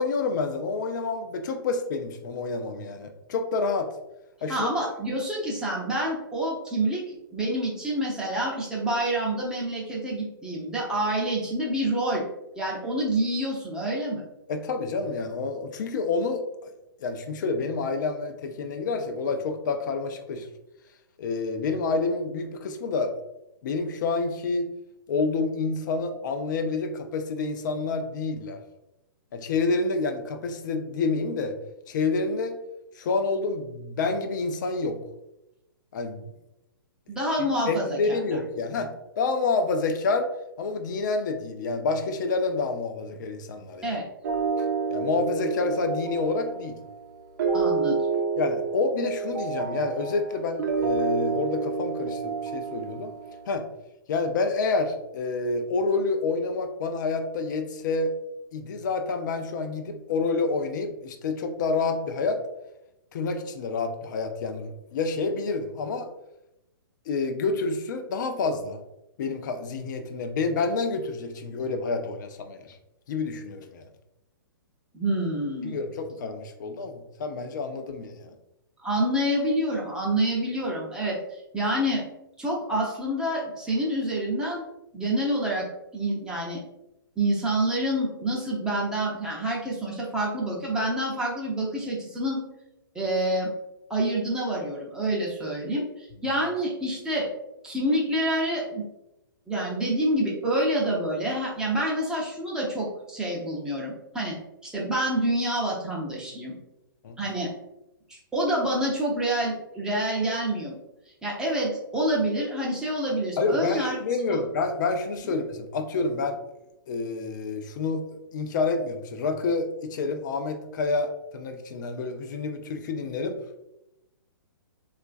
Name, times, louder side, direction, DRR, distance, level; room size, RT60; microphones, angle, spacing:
voice 1, 0.0-3.9 4.4-4.7 14.5-16.7 17.0-20.5 21.2-23.1 23.6-24.7 25.1-28.6 29.3-31.6 31.9-32.5 33.0-35.0 35.9-36.3 37.4-40.3 40.6-43.9 44.9-46.8 48.4-53.1 53.5-53.7 54.1-58.2 58.5-62.4 63.1-66.1 67.1-68.8 69.2-72.7 73.1-73.9 75.6-78.3 107.0-107.2 113.4-116.4 116.9-118.1 118.3-123.6, left 3 dB, 55° left, 7 dB, 0.5 m, -28 dB
voice 2, 4.5-12.2 12.5-14.2 37.1-38.4 43.8-44.1 47.5-48.0 74.9-75.8 78.8-81.2 81.5-82.0 82.4-84.6 84.9-85.7 85.9-86.6 87.2-92.4 92.9-93.5 93.9-97.3 97.6-98.8 99.5-104.4 104.6-106.5 107.2-107.5 108.1-110.7 111.2-114.0 115.2-115.3, right 1 dB, 5° right, -5 dB, 0.7 m, -27 dB
sound 1, 44.2-53.4, right 4 dB, 55° right, 0.7 m, -29 dB
3.6 x 2.4 x 2.5 m, 0.89 s
hypercardioid pair, 135°, 12 cm